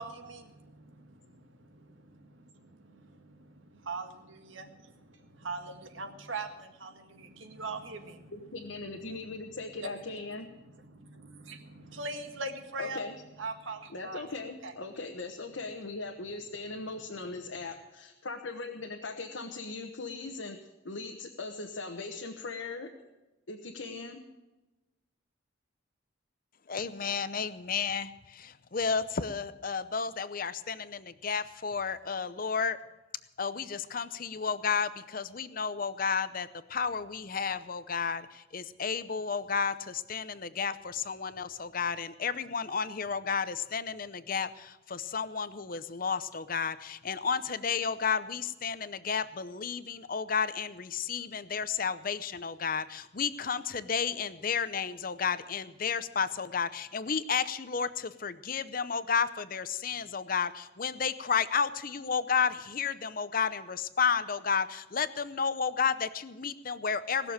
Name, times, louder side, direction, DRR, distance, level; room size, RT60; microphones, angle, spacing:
voice 1, 0.0-8.3 9.8-10.0 10.6-13.0 13.4-14.2 14.6-14.7, right 3 dB, 75° right, 6 dB, 1.8 m, -42 dB
voice 2, 8.3-10.5 12.8-13.1 13.9-20.6 20.8-22.9 23.5-24.2, left 3 dB, 75° left, 2 dB, 1.2 m, -39 dB
voice 3, 26.7-32.8 33.4-67.3, left 6 dB, 45° left, 14 dB, 0.7 m, -32 dB
19.5 x 7.0 x 8.8 m, 1.1 s
head